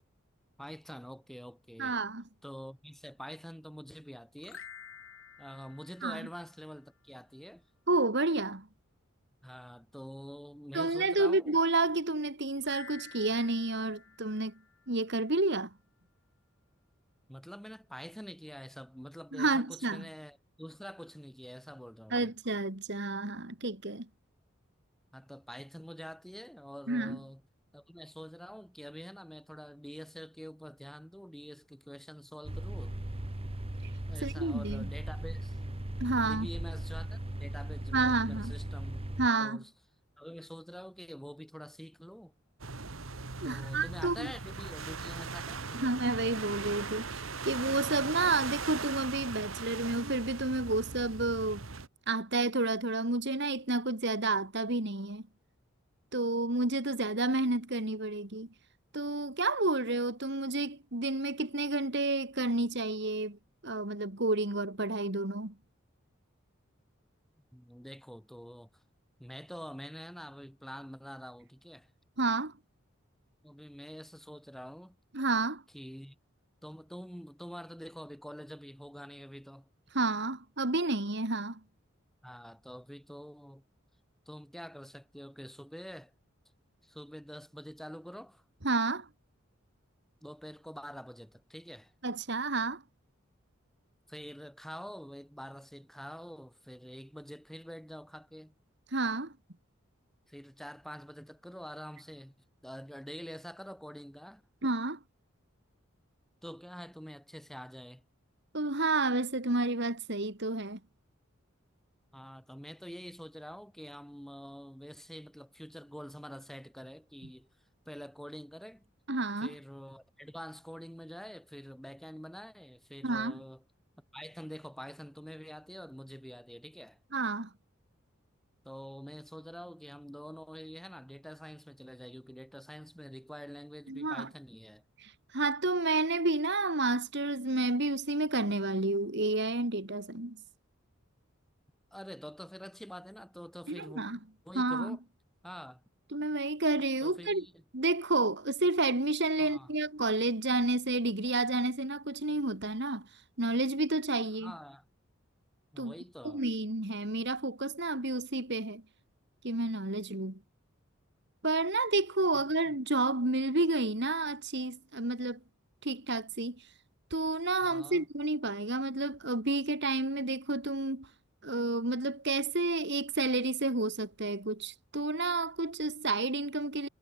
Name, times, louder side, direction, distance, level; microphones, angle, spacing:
voice 1, 0.6-2.0 2.4-4.6 5.4-7.6 9.4-11.6 17.3-22.3 25.1-27.4 27.7-33.0 34.1-35.6 36.2-39.0 39.4-39.7 40.2-42.3 43.4-45.9 67.5-68.7 69.2-71.9 73.4-75.0 75.7-76.2 76.6-79.7 82.2-83.7 84.3-86.1 86.8-88.4 90.2-91.9 94.1-98.5 100.3-102.3 102.6-104.4 106.4-108.0 112.1-117.5 117.9-118.9 119.4-123.6 124.1-127.0 128.7-134.8 141.9-144.0 144.5-145.0 145.4-145.8 147.0-147.6 149.4-149.7 154.4-154.8 155.7-156.4 162.7-162.8 167.6-168.1, equal, ahead, 3.3 m, -46 dB
voice 2, 1.8-2.2 6.0-6.3 7.9-8.7 10.7-14.6 14.9-15.7 19.3-20.1 22.1-24.1 26.9-27.2 34.2-34.9 36.0-36.5 37.9-38.5 39.2-39.6 43.4-44.3 45.7-51.6 52.1-55.2 56.1-58.5 58.9-63.4 63.6-65.5 72.2-72.5 75.1-75.6 79.9-81.6 88.6-89.1 92.0-92.8 98.9-99.3 104.6-105.0 108.5-110.8 119.1-119.5 123.0-123.4 127.1-127.5 133.9-134.3 135.3-140.4 143.7-144.2 144.5-145.0 146.1-147.5 147.7-153.1 153.4-154.5 155.8-155.9 156.2-158.8 159.4-160.4 161.4-165.4 165.8-166.6 167.1-171.1 171.4-176.9, right 2 dB, 55° right, 2.8 m, -30 dB
Xylophon - Glissando hoch, 4.4-6.9 12.6-15.2, left 7 dB, 75° left, 7.5 m, -52 dB
sound 1, 32.4-39.3, right 1 dB, 30° right, 1.3 m, -38 dB
sound 2, 42.6-51.9, right 4 dB, 75° right, 1.8 m, -39 dB
head